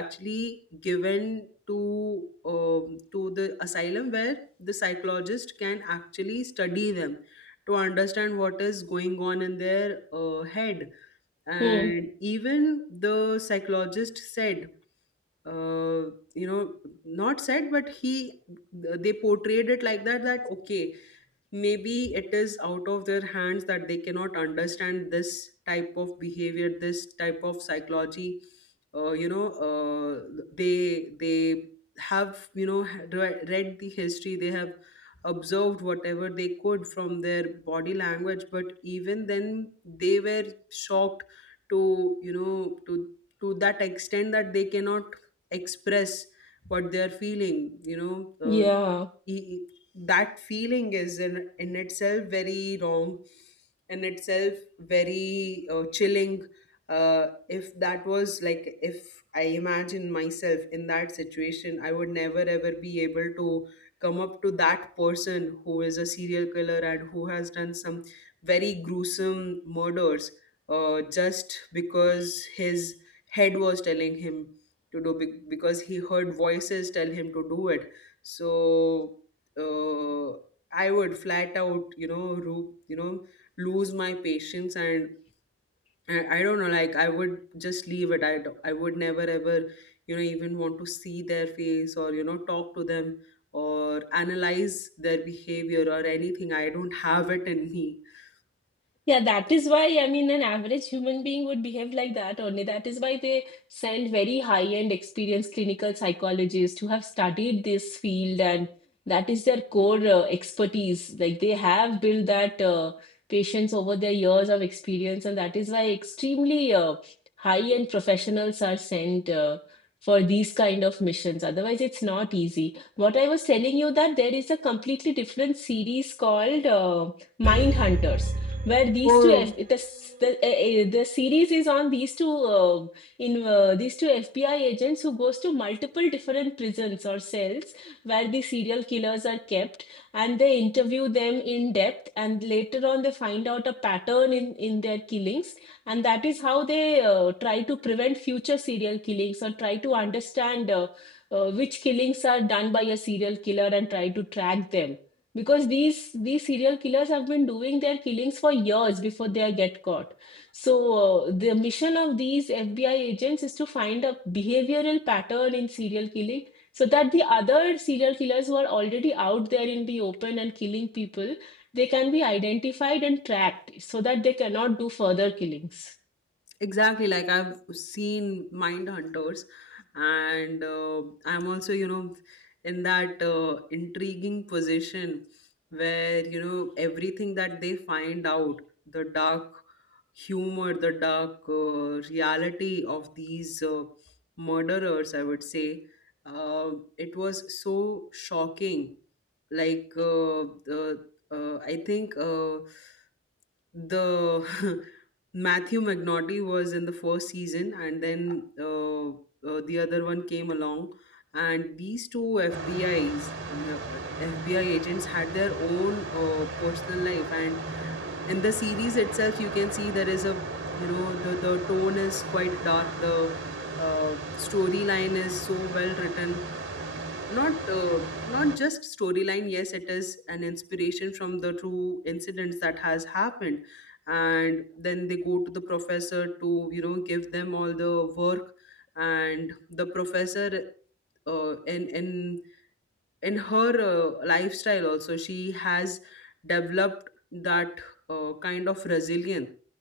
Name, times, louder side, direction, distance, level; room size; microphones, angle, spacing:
voice 1, 0.0-10.9 11.5-14.7 15.4-21.1 21.5-28.4 28.9-34.7 35.0-41.1 41.7-43.0 43.4-45.1 45.5-46.2 46.7-48.7 49.3-49.6 49.9-53.2 53.9-56.5 56.9-59.0 59.3-63.7 64.0-70.3 70.7-73.0 73.3-74.5 74.9-79.1 79.6-80.4 80.7-83.2 83.6-85.1 86.1-89.8 90.1-93.2 93.5-98.3 129.0-129.5 176.6-185.2 185.7-188.6 188.9-189.6 190.2-193.9 194.4-195.8 196.2-198.9 199.5-201.0 201.3-202.9 203.7-204.9 205.3-209.2 209.4-210.9 211.3-217.9 218.3-220.4 220.8-223.4 223.8-226.4 227.3-238.4 239.0-240.6 241.3-242.4 243.2-247.0 247.3-249.5, left 2 dB, 60° left, 1.4 m, -28 dB
voice 2, 11.6-11.9 48.4-49.1 99.1-108.7 109.1-119.6 120.0-127.1 127.4-155.0 155.3-166.4 166.8-175.9, left 3 dB, 30° left, 0.5 m, -25 dB
sound 1, 127.4-129.6 129.9-130.0, right 2 dB, 40° right, 0.7 m, -27 dB
sound 2, 212.5-228.6, right 3 dB, 85° right, 1.8 m, -35 dB
19.0 x 12.0 x 3.1 m
head